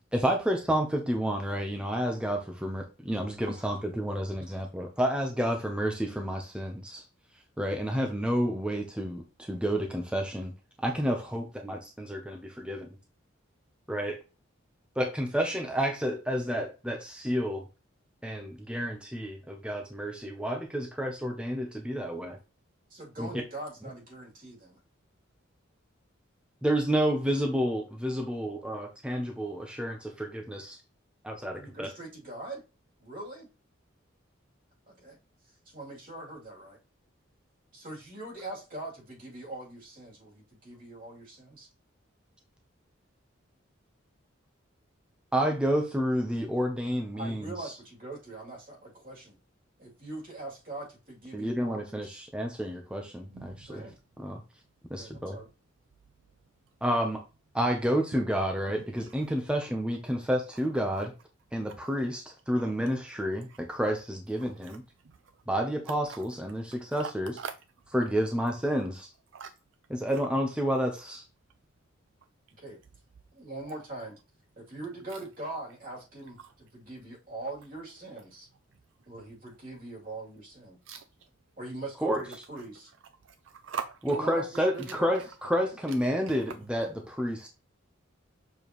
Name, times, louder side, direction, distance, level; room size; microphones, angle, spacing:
voice 1, 0.1-7.0 7.6-10.5 10.8-12.9 13.9-14.2 15.0-17.6 18.2-22.4 23.2-23.4 26.6-30.8 31.2-31.9 45.3-47.5 51.3-53.8 54.2-54.4 54.9-55.4 56.8-57.2 57.5-61.1 61.5-64.8 65.5-67.3 67.9-69.1 69.9-71.2 82.0-82.2 84.1-87.5, equal, 5° right, 0.7 m, -30 dB
voice 2, 22.9-24.8 31.5-32.6 33.0-33.5 35.0-35.2 35.6-36.8 37.7-41.7 47.1-49.3 49.8-52.2 53.7-54.0 54.9-55.5 72.6-72.8 73.3-74.2 74.6-78.5 79.1-80.8 81.6-82.9 84.1-85.2, right 2 dB, 45° right, 2.8 m, -42 dB
voice 3, 53.3-53.7 58.1-58.2 58.6-58.7 59.0-59.2 63.5-63.6 64.6-64.8 65.0-65.4 66.1-66.2 66.9-67.1 67.4-67.5 68.5-68.6 69.3-69.5 70.1-70.2 75.1-75.2 76.4-76.5 80.9-81.1 82.6-82.7 83.2-84.0 84.9-85.3 86.3-86.4, right 6 dB, 65° right, 0.4 m, -41 dB
6.9 x 4.5 x 3.0 m
head